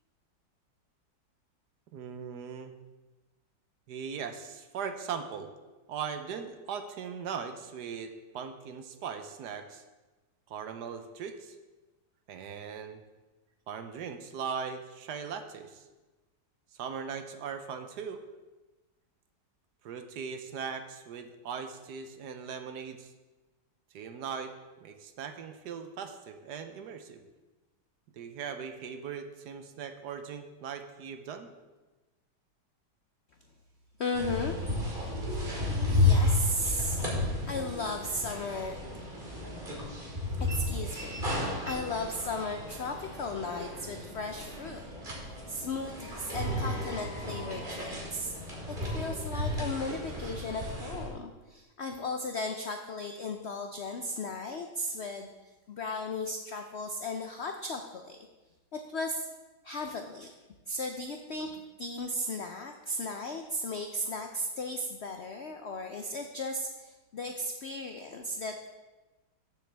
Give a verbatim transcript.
Mm, yes, for example, I did autumn nights with pumpkin spice snacks, caramel treats, and warm drinks like chai lattes. Summer nights are fun too. Fruity snacks with iced teas and lemonades. Team night makes snacking feel festive and immersive. Do you have a favorite team snack or drink night you've done? Mm-hmm. Yes. I love summer. Excuse me. I love summer tropical nights with fresh fruit, smoothies, and coconut flavored drinks. It feels like a mini vacation at home. I've also done chocolate indulgence nights with brownies, truffles, and hot chocolate. It was heavenly. So, do you think team snacks nights make snacks taste better, or is it just the experience that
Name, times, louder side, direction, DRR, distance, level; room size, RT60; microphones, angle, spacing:
voice 1, 1.9-2.7 3.9-5.5 5.9-9.8 10.5-11.6 12.3-13.0 13.7-15.8 16.8-18.2 19.8-23.1 23.9-27.2 28.1-31.5, right 6 dB, 70° right, 8 dB, 1.3 m, -39 dB
voice 2, 34.0-34.7 35.8-38.8 40.4-44.8 45.5-48.4 48.7-55.3 55.7-58.2 58.7-59.3 59.6-60.3 60.7-61.5 61.8-68.7, left 2 dB, 75° left, 5 dB, 0.6 m, -36 dB
sound 1, 34.1-51.1, left 2 dB, 30° right, 2.2 m, -32 dB
13.5 x 6.9 x 3.4 m, 1.2 s
omnidirectional pair, 1.9 m